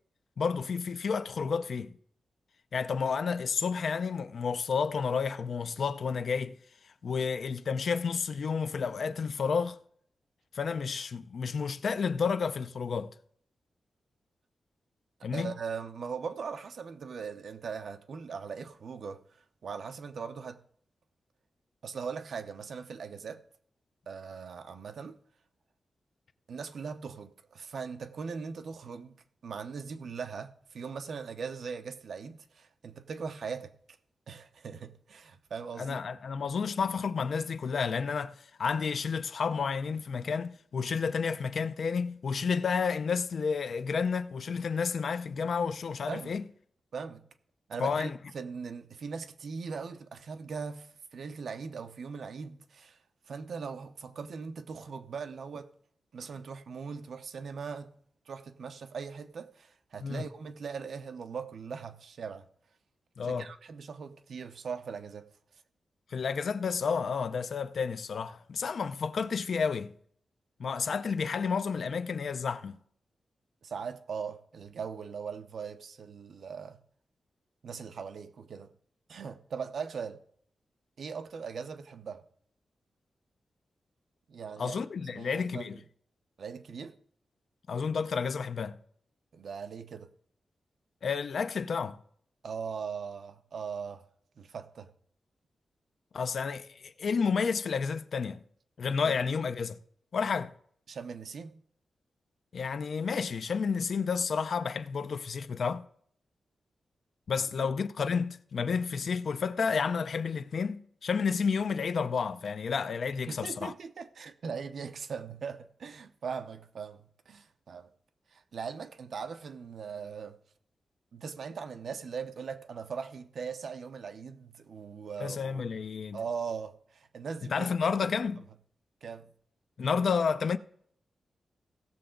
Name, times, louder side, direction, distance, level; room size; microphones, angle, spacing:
voice 1, 0.4-1.9 2.7-6.6 7.0-9.8 10.5-13.1 15.2-15.5 35.8-46.4 47.8-48.1 60.0-60.3 63.2-63.5 66.1-69.9 70.6-72.8 84.6-85.8 87.7-88.8 91.0-92.0 96.1-98.4 98.8-99.8 100.1-100.5 102.5-105.8 107.3-113.7 125.2-126.2 127.5-128.4 129.8-130.6, left 5 dB, 60° left, 0.5 m, -31 dB
voice 2, 15.3-19.2 19.6-20.6 21.8-23.4 24.1-25.2 26.5-33.7 34.3-36.0 46.1-46.4 46.9-47.3 47.7-53.0 53.3-55.7 56.1-57.9 58.3-62.5 63.2-65.3 73.6-76.8 77.6-78.7 79.1-80.2 81.0-82.2 84.3-85.8 86.4-86.9 89.3-90.1 92.4-94.0 94.4-94.9 99.0-99.2 100.9-101.6 107.4-107.7 113.3-117.9 118.3-120.4 121.1-125.6 126.1-127.7 129.0-129.3, right 6 dB, 70° right, 0.8 m, -40 dB
16.5 x 6.8 x 3.8 m
wide cardioid pair, 155°, 0 cm